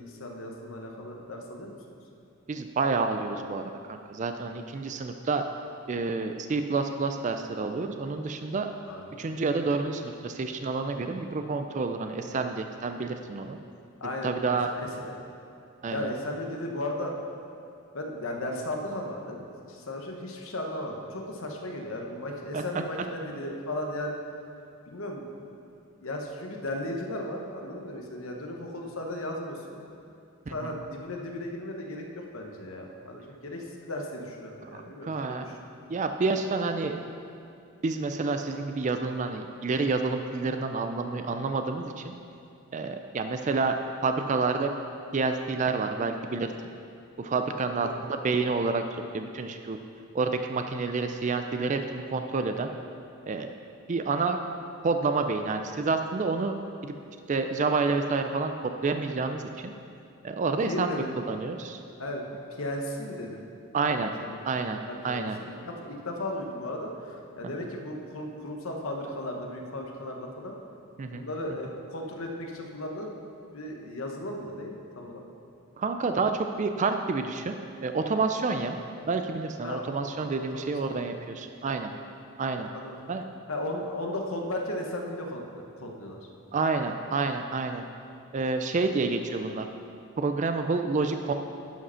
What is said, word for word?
Bilgisayarla yazılımla alakalı ders alıyor musunuz? Biz bayağı alıyoruz bu arada kanka. Zaten ikinci sınıfta e, C plus plus dersleri alıyoruz. Onun dışında Ha. üçüncü ya da dördüncü sınıfta seçtiğin alana göre mikrokontroller, hani S M D, sen bilirsin onu. Bu tabii Aynen. Es, daha es, ya evet. S M P'de bu arada ben yani ders aldım ama ben sana şöyle hiçbir şey anlamadım. Çok da saçma geliyor. Yani makine, S M P makine dili falan yani bilmiyorum. Ya çünkü derleyiciler var. Anladın mı demek istediğim? Yani dönüp o kodu sadece yazmıyorsun. Sana dibine dibine girmeye de gerek yok bence ya. Hani çok gereksiz bir ders diye düşünüyorum yani. Bilmiyorum sen ne Kanka, düşünüyorsun? ya bir yaştan hani biz mesela sizin gibi yazılım, hani ileri yazılım dillerinden anlamı, anlamadığımız için e, ya mesela fabrikalarda P L C'ler var, belki bilirsin. Bu fabrikanın aslında beyni olarak çalışıyor. Bütün şu oradaki makineleri, C N C'leri hepsini kontrol eden e, bir ana kodlama beyni. Yani siz aslında onu gidip işte Java ile vesaire falan kodlayamayacağınız için e, orada Ne assembly dedin? kullanıyoruz. Evet, P L C mi dedin? Aynen, aynen, Ha, aynen. P L C. Ha, ilk defa duydum bu arada. Ya demek ki bu kurum- kurumsal fabrikalarda, büyük fabrikalarda falan Hı hı. bunları e, kontrol etmek için kullanılan bir yazılım mı değil mi? Tam olarak. Kanka daha çok bir kart gibi düşün. E, otomasyon ya. Belki bilirsin. Hani Ha, otomasyon dediğim şeyi oradan otomasyon. yapıyorsun. Aynen. Aynen. Anladım. Ben, Ha, onu, onu da kodlarken S M P'de kod, kodluyorlar. aynen. Aynen. Aynen. E, şey diye geçiyor bunlar. Programmable Logic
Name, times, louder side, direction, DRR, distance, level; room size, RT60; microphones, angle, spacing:
voice 1, 0.0-1.8 8.9-9.4 14.0-15.2 15.9-17.2 17.9-24.2 24.9-25.5 26.0-29.8 30.5-35.6 47.8-47.9 60.7-61.1 62.0-63.4 63.9-64.4 64.9-70.6 71.0-73.1 73.5-75.2 79.6-80.2 80.5-80.7 82.5-82.9 83.5-85.4 85.8-86.2, left 1 dB, 70° left, 1 dB, 1.1 m, -36 dB
voice 2, 2.5-5.5 5.9-8.7 9.2-13.6 14.2-14.7 15.8-16.1 22.5-22.8 30.5-30.7 34.7-35.5 35.9-37.1 37.8-42.1 42.7-44.7 45.1-46.5 47.2-49.8 50.1-52.7 53.3-53.5 53.9-54.4 54.8-56.6 56.8-56.9 57.3-59.7 60.2-61.8 63.7-64.1 64.5-65.4 71.0-71.3 75.8-77.6 77.8-78.8 79.1-81.9 82.4-82.7 83.1-83.2 86.5-87.9 88.3-89.7 90.2-91.3, right 4 dB, 35° right, 6 dB, 0.4 m, -29 dB
11.0 x 5.1 x 5.6 m, 2.5 s
head